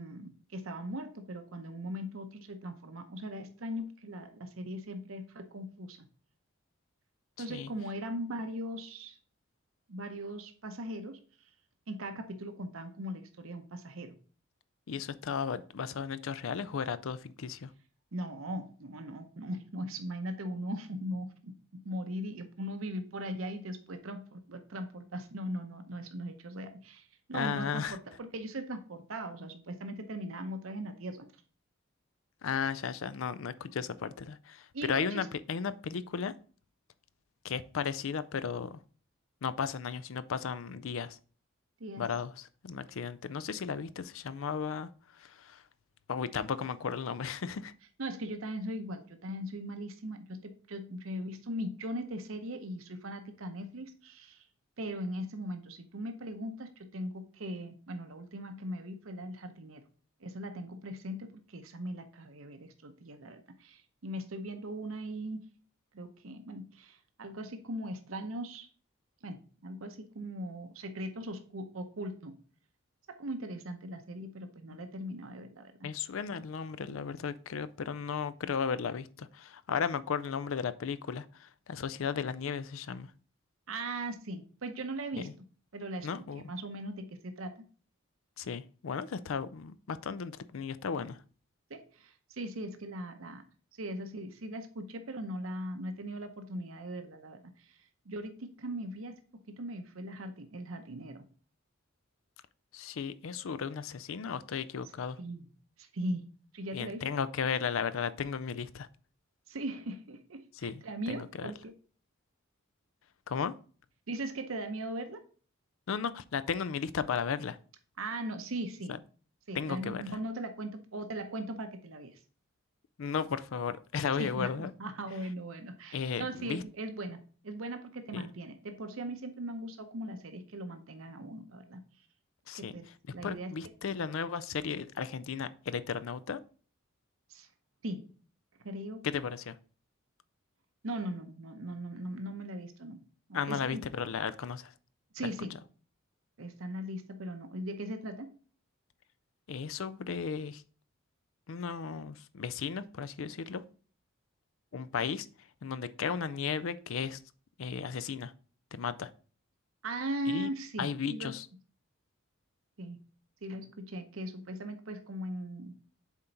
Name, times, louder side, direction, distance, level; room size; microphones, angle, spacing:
voice 1, 0.0-6.0 7.4-9.2 9.9-11.2 11.9-14.1 18.1-31.3 34.7-35.3 41.8-42.1 48.0-54.5 54.8-59.8 60.2-65.4 65.9-68.7 69.2-72.3 73.1-75.7 83.7-85.3 85.7-86.1 86.5-87.7 91.7-93.4 93.7-97.8 98.1-101.3 105.2-105.4 105.8-106.2 106.5-107.0 109.5-111.7 114.1-115.2 118.0-119.0 119.5-122.2 124.2-127.2 127.4-131.8 132.5-132.8 133.1-133.5 137.3-137.5 137.8-138.1 138.6-139.1 140.8-143.0 143.3-143.8 145.1-145.6 146.4-148.3 159.8-161.4 162.8-163.0 163.4-165.7, right 1 dB, 80° right, 0.8 m, -39 dB
voice 2, 14.9-17.7 27.3-28.0 32.4-36.4 37.4-38.8 39.4-41.2 42.0-45.6 46.1-47.7 75.8-83.1 85.1-85.3 86.0-86.4 88.4-91.2 102.7-105.2 106.7-108.9 110.5-111.5 113.3-113.6 115.9-117.6 118.9-119.0 119.5-120.0 123.0-124.7 125.9-126.6 128.1-128.3 132.5-132.7 133.2-136.4 139.0-139.6 143.3-144.7 149.5-150.6 151.5-153.6 154.7-155.3 155.6-157.2 157.6-158.3 158.7-159.1 160.3-160.5 160.8-161.5, left 6 dB, 80° left, 0.4 m, -35 dB
7.3 x 4.4 x 3.9 m
head